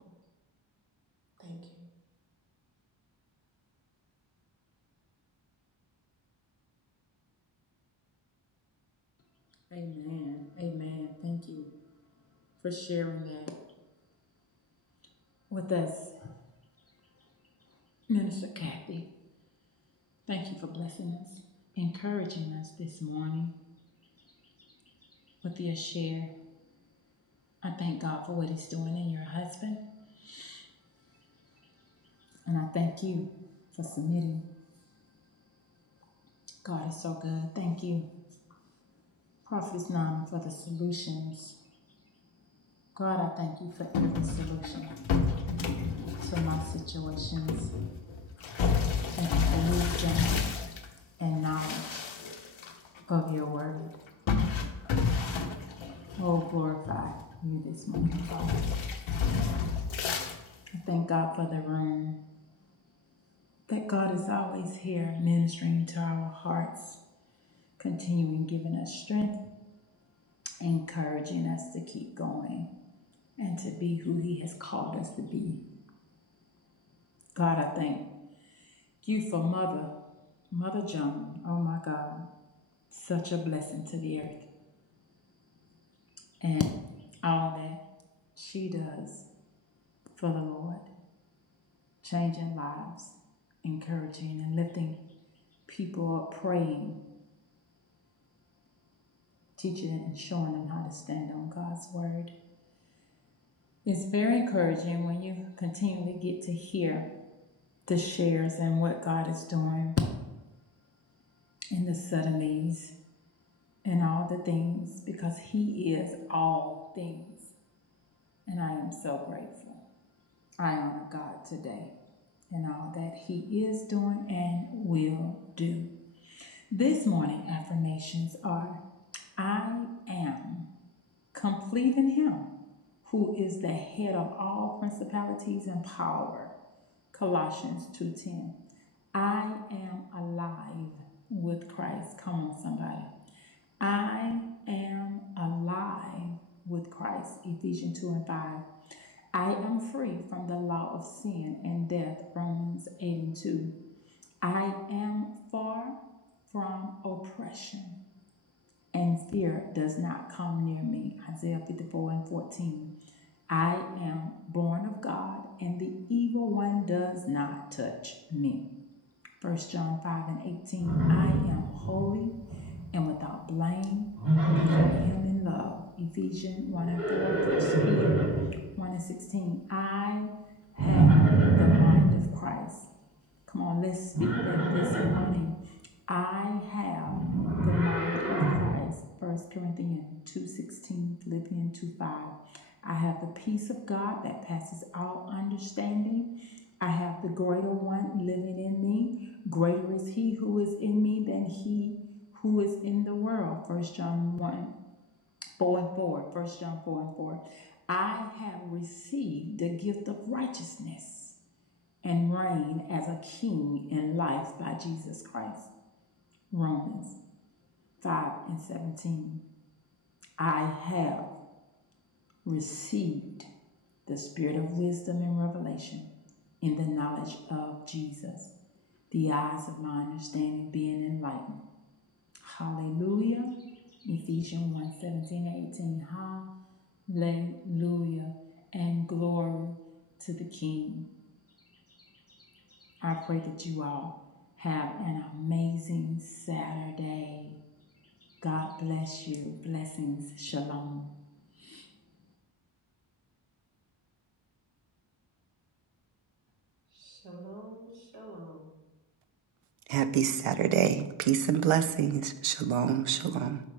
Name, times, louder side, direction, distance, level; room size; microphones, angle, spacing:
voice 1, 1.4-1.8 256.9-258.8, right 1 dB, 60° right, 1.7 m, -46 dB
voice 2, 9.7-11.7 12.6-13.5 15.5-16.3 18.1-19.0 20.3-21.4 21.8-23.5 25.4-26.3 27.6-29.8 30.1-30.7 32.5-33.3 33.8-34.4 36.6-38.0 39.5-41.6 43.0-44.9 46.2-47.7 49.2-50.3 51.2-52.0 53.1-53.9 56.2-57.1 57.4-58.7 60.7-62.2 63.7-67.0 67.8-69.3 70.6-72.7 73.4-75.6 77.4-78.0 78.5-79.9 80.5-82.3 82.9-84.3 86.4-86.7 87.2-87.8 88.4-89.1 90.2-90.8 92.0-92.9 93.6-94.9 95.7-96.9 99.6-102.2 103.9-107.0 107.9-109.9 111.7-112.9 113.8-117.3 118.5-119.8 120.6-121.9 122.5-125.9 126.2-128.8 129.4-130.6 131.3-132.5 133.0-136.5 137.1-138.5 139.1-141.0 141.3-143.1 143.3-146.4 146.7-148.6 148.9-153.7 154.1-156.0 156.5-158.0 158.9-168.6 169.4-174.1 174.6-180.3 180.7-182.7 183.5-185.8 186.1-187.2 187.6-188.9 189.2-194.6 194.9-201.9 202.3-204.7 205.4-211.1 212.0-215.5 216.5-217.0 218.0-219.4 220.4-221.3 222.5-223.5 224.1-226.1 226.6-228.4 229.1-231.6 232.4-233.5 234.0-236.5 237.1-238.3 238.7-239.7 240.2-241.1 242.3-244.1 244.6-247.6 248.4-251.1 251.6-251.9, left 4 dB, 30° left, 0.5 m, -32 dB
sound 1, 43.9-50.9 51.4-52.7 53.0-53.1 54.3-56.5 56.8-57.4 57.9-60.4, left 5 dB, 70° left, 0.8 m, -30 dB
Livestock farm animals working animals, 170.8-172.1 172.3-172.9 174.2-175.1 176.7-178.5 180.8-182.2 184.1-185.3 187.0-188.8, right 1 dB, 40° right, 2.2 m, -24 dB
voice 3, 259.9-263.6, right 9 dB, 80° right, 0.5 m, -27 dB
6.0 x 5.4 x 3.2 m
cardioid pair, 75°, 50 cm